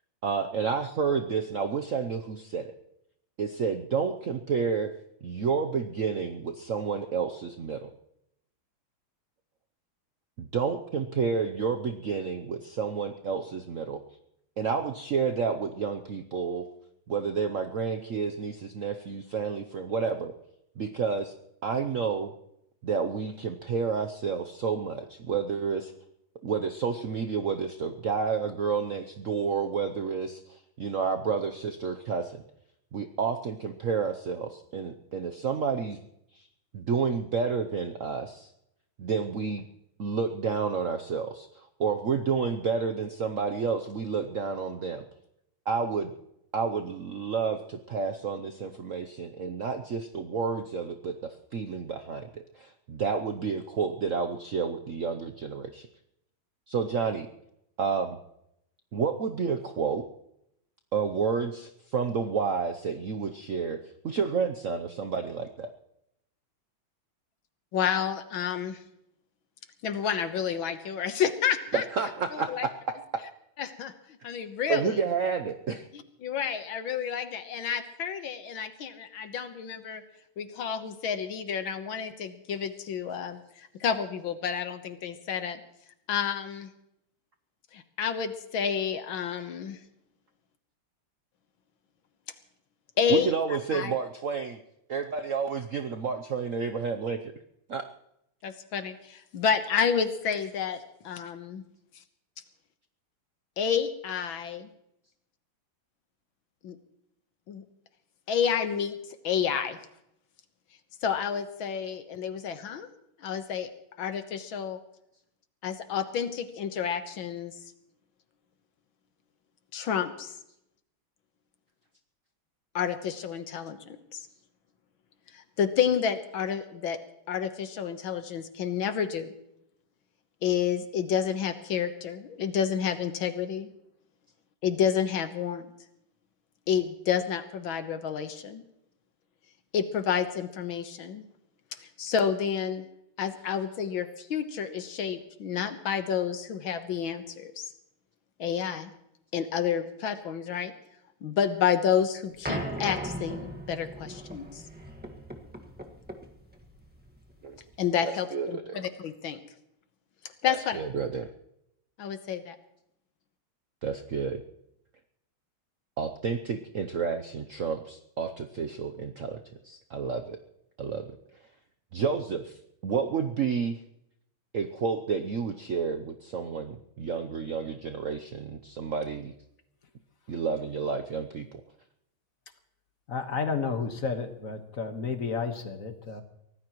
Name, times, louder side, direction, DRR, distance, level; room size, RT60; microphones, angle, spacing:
voice 1, 0.2-2.7 3.4-4.9 5.2-7.9 10.4-14.0 14.6-16.7 17.1-20.3 20.8-21.3 21.6-22.3 22.8-25.9 26.4-32.4 32.9-36.0 36.3-36.4 36.7-38.5 39.0-39.6 40.0-45.0 45.7-46.1 46.5-55.9 56.7-57.3 57.8-58.2 58.9-60.1 60.9-65.7 71.7-72.5 74.7-75.8 93.1-94.6 94.9-97.2 97.7-97.9 157.4-157.6 158.0-158.8 160.5-161.3 163.8-164.4 166.0-170.4 170.8-171.1 171.9-172.6 172.8-173.8 174.5-179.3 180.3-181.6, right 5 dB, 65° right, 6 dB, 0.8 m, -30 dB
voice 2, 67.7-68.8 69.8-71.8 72.3-72.7 73.6-73.9 74.2-75.0 75.9-80.0 80.4-85.6 86.1-86.7 87.7-89.8 93.0-93.3 93.7-94.0 98.4-101.6 103.6-104.7 106.6-106.8 107.5-107.6 108.3-109.0 109.2-109.8 111.0-112.9 113.2-113.7 114.0-114.8 115.6-117.5 119.7-120.3 122.8-124.3 125.3-127.0 127.3-129.3 130.4-133.7 134.6-135.7 136.7-138.6 139.7-141.2 141.7-142.9 143.2-147.7 148.4-148.9 149.3-150.7 151.2-154.6 157.8-159.4 160.4-160.8 162.0-162.6, left 7 dB, 75° left, 9 dB, 1.9 m, -30 dB
sound 1, 152.4-157.9, right 1 dB, 5° right, 1.4 m, -38 dB
voice 3, 183.1-186.2, left 5 dB, 45° left, 6 dB, 1.7 m, -31 dB
24.0 x 18.0 x 3.1 m, 0.79 s
omnidirectional pair, 2.3 m